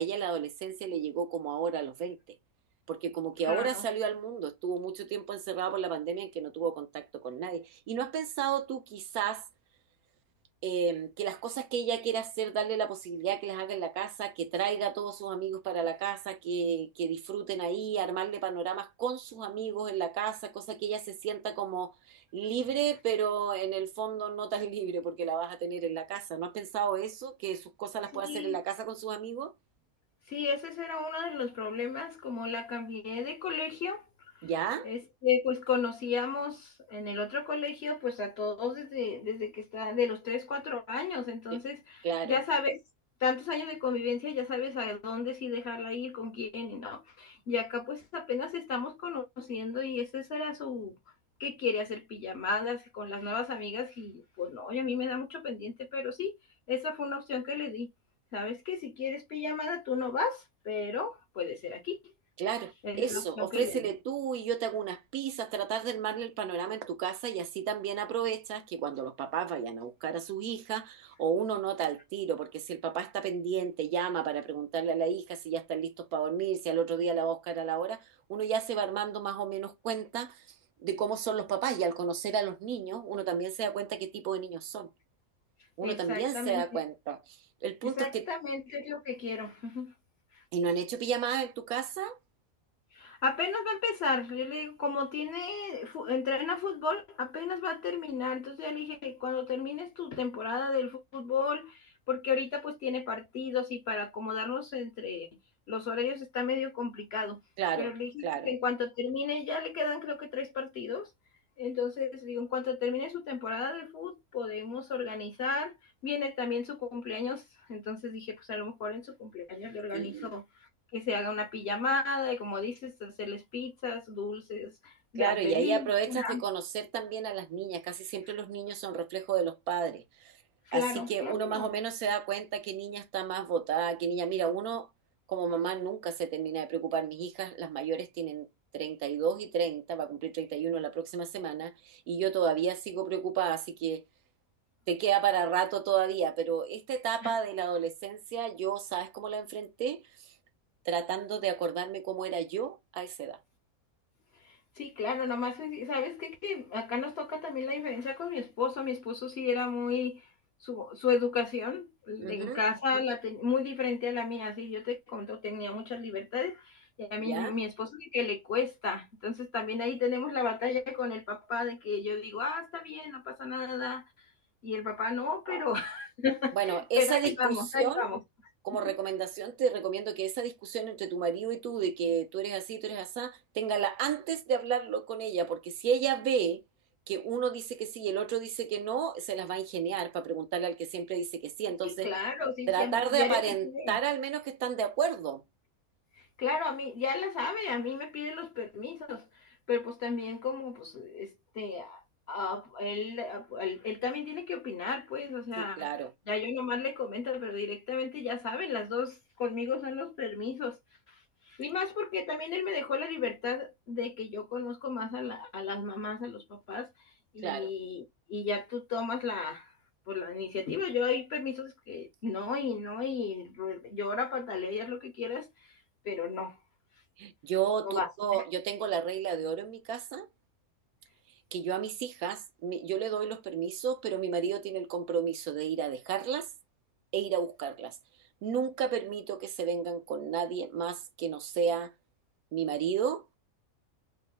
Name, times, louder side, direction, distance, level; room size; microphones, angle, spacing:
voice 1, 0.0-2.2 2.9-9.4 10.6-29.5 34.4-34.9 41.5-41.6 42.0-42.3 62.4-62.7 63.0-78.0 78.3-80.4 80.8-84.9 85.8-87.4 87.6-88.3 90.5-92.2 107.6-107.9 108.2-108.5 119.9-120.3 125.2-130.0 130.7-130.8 131.1-134.9 135.3-138.5 138.7-144.0 144.9-150.0 150.9-153.4 162.2-162.6 167.2-167.5 175.5-175.6 176.6-178.1 178.6-186.6 187.1-192.1 192.7-195.4 205.6-206.1 217.4-217.7 227.2-230.3 231.5-236.5 237.1-237.9 238.4-241.9 242.5-243.2, right 8 dB, 85° right, 1.1 m, -32 dB
voice 2, 3.4-3.9 28.1-28.6 30.3-34.0 34.4-34.5 34.8-42.8 43.2-50.9 51.4-56.3 56.7-57.9 58.3-62.0 62.8-63.9 85.8-86.8 87.8-89.9 90.3-90.4 92.9-105.3 105.7-107.4 107.8-111.1 111.6-115.7 116.0-117.4 117.7-120.4 120.9-126.4 130.7-131.7 147.2-147.3 154.4-160.3 160.6-174.0 174.6-178.2 178.8-178.9 191.8-194.0 196.4-202.0 202.3-205.9 206.3-210.8 211.1-211.2 211.5-216.9 217.3-218.0 218.3-219.7 220.1-225.7 226.0-226.6 227.8-228.4, left 5 dB, 60° left, 0.7 m, -33 dB
3.0 x 2.0 x 3.7 m
omnidirectional pair, 1.5 m